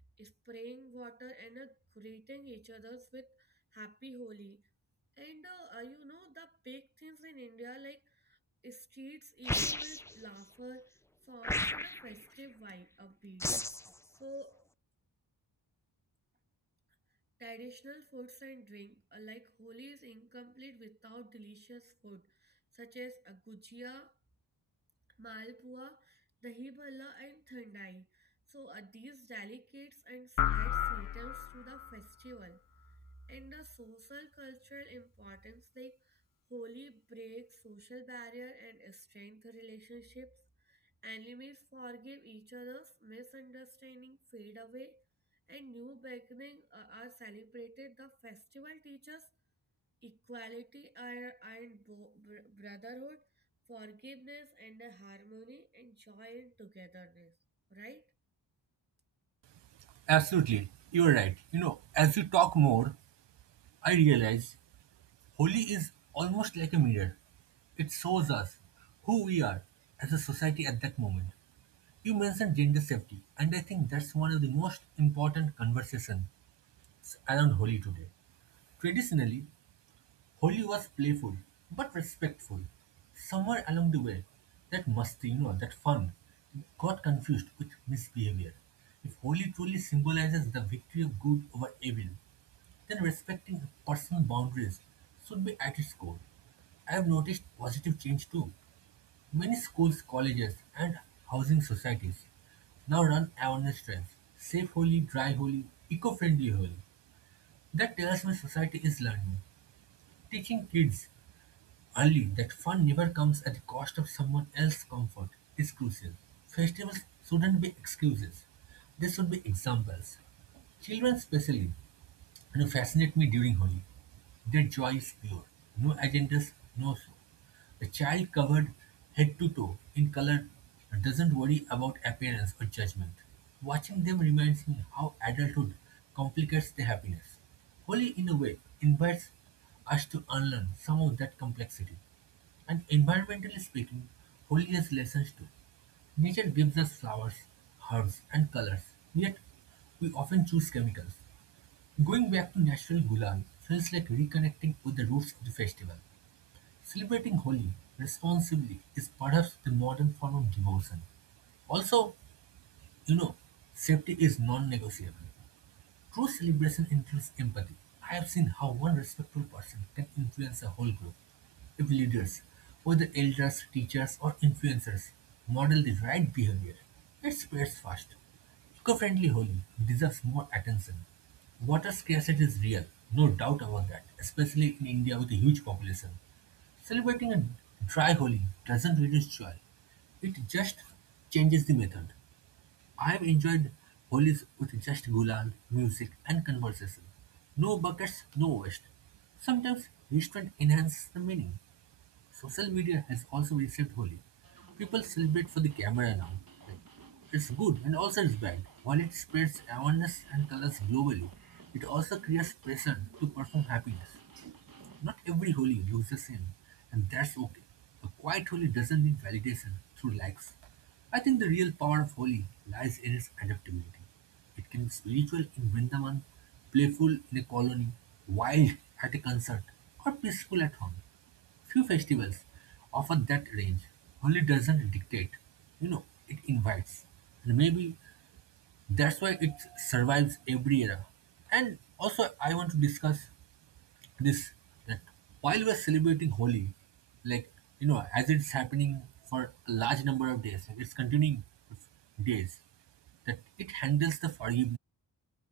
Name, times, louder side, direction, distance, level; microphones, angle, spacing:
voice 1, 0.2-4.6 5.2-11.0 11.2-13.6 14.2-14.7 17.4-24.2 25.2-32.6 33.3-36.2 36.5-45.0 45.5-49.3 50.0-53.3 53.7-57.4 57.7-58.1, right 2 dB, 20° right, 2.9 m, -50 dB
sound 1, 9.5-10.1 11.4-12.1 13.4-13.9, left 1 dB, 5° left, 0.7 m, -33 dB
sound 2, 30.4-31.9, left 10 dB, 50° left, 0.4 m, -33 dB
voice 2, 60.1-63.0 63.8-64.5 65.4-67.2 67.8-68.5 69.0-69.6 70.0-71.3 72.0-76.3 77.1-78.1 78.8-79.5 80.4-81.4 81.7-82.7 83.2-84.2 84.7-86.1 86.5-88.5 89.0-92.2 92.9-94.8 95.3-96.2 96.9-98.5 99.3-102.2 102.9-104.1 104.4-106.8 107.7-109.4 110.3-111.1 111.9-115.3 115.6-116.2 116.5-118.3 118.7-120.2 120.8-121.7 122.5-123.8 124.5-125.4 125.8-127.1 127.8-128.7 129.1-130.5 130.9-133.1 133.6-135.8 136.2-137.2 137.9-139.3 139.9-142.0 142.7-144.1 144.5-145.5 146.2-147.4 147.8-148.8 149.1-149.4 150.0-151.1 152.0-156.0 156.9-161.0 161.7-162.2 163.1-163.4 163.8-165.3 166.1-167.8 168.0-171.1 171.8-172.4 172.8-175.1 175.5-176.8 177.2-178.0 178.8-181.0 181.6-186.2 186.9-189.6 190.2-190.9 191.3-192.1 193.0-193.8 194.1-197.0 197.6-198.8 199.4-201.6 202.4-204.2 204.8-206.4 206.7-206.8 207.3-211.3 211.7-214.6 215.0-216.5 216.9-217.6 218.0-220.5 221.1-223.9 224.7-226.2 226.7-228.0 228.3-229.6 230.0-231.0 231.7-233.9 234.2-235.3 235.8-237.0 237.4-238.1 238.9-241.1 241.5-243.3 244.2-244.5 244.9-245.0 245.4-246.7 247.2-247.5 247.8-251.4 252.2-252.5 253.3-254.8, right 10 dB, 65° right, 0.6 m, -31 dB
sound 3, 204.4-215.1, right 5 dB, 50° right, 1.5 m, -56 dB
wide cardioid pair, 80°, 46 cm